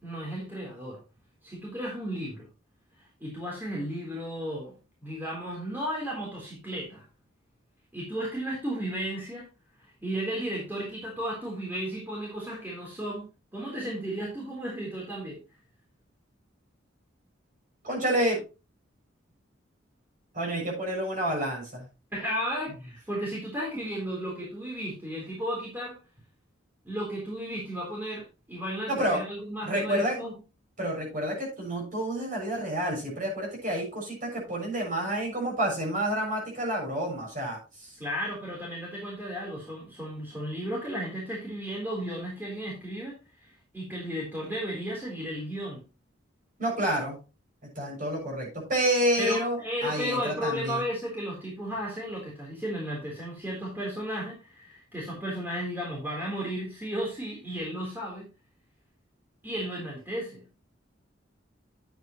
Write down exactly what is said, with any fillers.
no es el creador. Si tú creas un libro y tú haces el libro, digamos, no hay la motocicleta, y tú escribes tus vivencias, y llega el director y quita todas tus vivencias y pone cosas que no son, ¿cómo te sentirías tú como escritor también? ¡Cónchale! Coño, hay que ponerlo en una balanza. Porque si tú estás escribiendo lo que tú viviste y el tipo va a quitar lo que tú viviste y va a poner y va a enlazar no, algo más. Recuerda, pero recuerda que no todo es de la vida real. Siempre acuérdate que hay cositas que ponen de más ahí como para hacer más dramática la broma. O sea. Claro, pero también date cuenta de algo. Son, son, son libros que la gente está escribiendo, guiones que alguien escribe y que el director debería seguir el guión. No, claro. Está en todo lo correcto, pero, pero, eh, pero el problema a veces que los tipos hacen lo que estás diciendo, enaltecen ciertos personajes, que esos personajes, digamos, van a morir sí o sí, y él lo sabe, y él lo enaltece.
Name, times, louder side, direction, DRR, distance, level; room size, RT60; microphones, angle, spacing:
voice 1, 0.0-1.0 1.4-2.5 3.2-4.8 5.0-7.0 7.9-9.5 10.0-15.4 22.1-26.0 26.9-30.3 38.0-45.8 49.2-58.3 59.4-60.4, equal, 10° right, -4 dB, 3.7 m, -34 dB
voice 2, 17.8-18.4 20.3-21.8 28.9-29.2 29.6-30.2 30.8-37.9 46.6-47.2 47.7-50.8, right 1 dB, 45° right, -2 dB, 6.7 m, -29 dB
10.5 x 9.0 x 3.0 m, 0.31 s
head